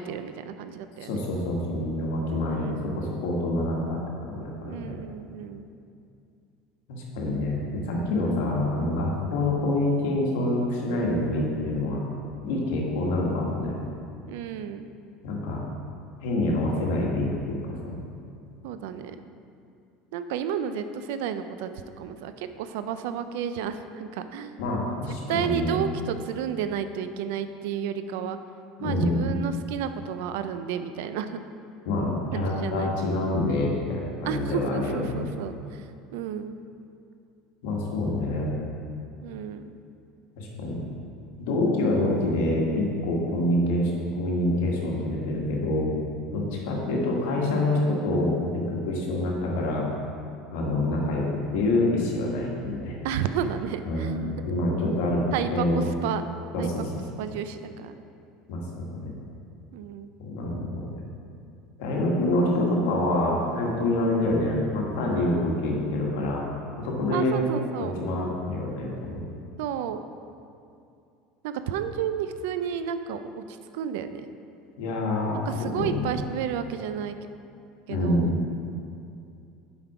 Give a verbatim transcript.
てるみたいな感じだったよね。そうそうそうそう、みんなわきまえ、それこそコードブラザーとかもやっぱりね、うんうん確かにね、さっきのさ、あの学校のコミュニティに所属しないでもいいっていうのは、いい傾向なのかもね。うん。うん。なんか、変に合わせないでいいっていうかさ。そうだね。なんか今の Z 世代の子たちとかもさ、結構サバサバ系じゃん。なんか、まあ、絶対に同期とつるんでないといけないっていうよりかは、まあ自分の好きなことがあるんで、みたいなまあ、キャラクター違うんで、みたいな感じではあるよね。そうそうそう。うん。まあそうね。うん。確かに。同期は同期で一個コミュニケーション、コミュニケーション取れてるけど、どっちかっていうと会社の人とせっかく一緒になったから、あの、仲良くっていう意思はないっていうね。あ、そうだね。うん。まあちょっとあるかタイパコスパ、タイパコスパ重視だから。まあそうね。うん。なるほどね。大学の人とかは最近あれだよね。マッサージよく受け入ってるから、そこで、あ、そうそうそう。こんにちはだよね、多分。そう。なんか単純に普通になんか落ち着くんだよね。いやー、なんかすごいいっぱい喋るわけじゃないけど、うん、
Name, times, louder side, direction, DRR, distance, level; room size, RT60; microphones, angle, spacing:
voice 1, 0.0-1.2 2.5-3.0 4.6-5.7 14.3-14.9 18.6-19.2 20.1-21.7 22.0-24.5 25.3-28.4 28.8-31.4 32.3-32.9 34.2-35.9 36.1-36.6 39.2-39.7 53.0-54.2 55.3-56.2 56.6-56.8 57.2-57.9 59.7-60.1 67.1-68.0 69.6-70.0 71.4-74.3 75.5-77.2 77.9-78.3, right 8 dB, 80° right, 10 dB, 0.4 m, -32 dB
voice 2, 1.0-5.0 6.9-12.0 12.4-13.8 15.2-15.6 16.2-18.0 24.6-25.7 28.8-29.2 31.9-35.2 37.6-38.5 40.4-40.8 41.4-43.9 44.1-45.9 46.3-49.9 50.5-51.3 51.5-53.0 53.8-55.8 56.5-56.9 58.5-59.1 60.2-61.0 61.8-66.4 66.8-67.4 67.8-69.3 74.8-76.1 77.9-78.3, left 1 dB, 75° left, -2 dB, 1.5 m, -26 dB
5.8 x 5.2 x 4.7 m, 2.5 s
supercardioid pair, 125°, 0 cm